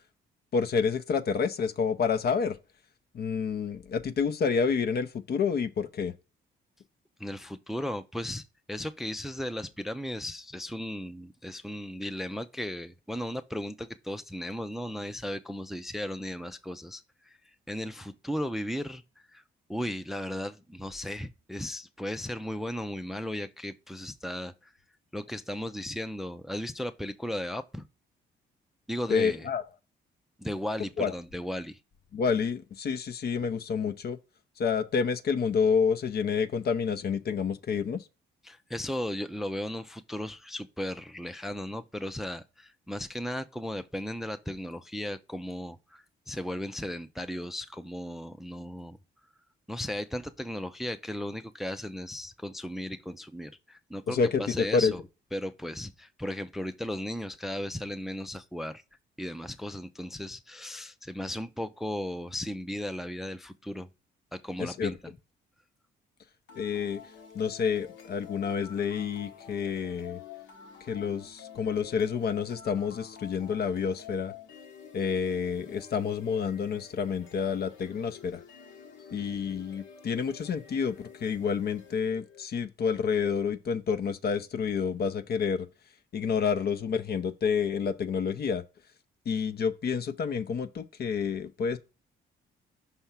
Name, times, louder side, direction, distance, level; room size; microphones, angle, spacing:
voice 1, 0.5-2.6 3.1-6.1 29.1-29.6 31.0-31.1 32.1-34.2 34.6-38.0 54.1-54.9 64.6-64.9 66.6-67.0 67.3-70.2 70.8-74.3 74.9-78.4 79.1-85.7 86.1-88.6 89.3-91.8, left 6 dB, 50° left, 0.7 m, -29 dB
voice 2, 7.2-8.4 8.7-17.4 17.7-19.0 19.3-19.4 19.7-24.7 25.1-27.9 28.9-29.5 30.4-31.8 38.4-49.0 49.7-55.0 55.3-58.8 59.2-63.9 64.3-65.1, left 1 dB, ahead, 0.4 m, -36 dB
sound 1, 66.5-82.5, left 7 dB, 80° left, 1.3 m, -49 dB
5.6 x 3.4 x 5.7 m
cardioid pair, 90°, 20 cm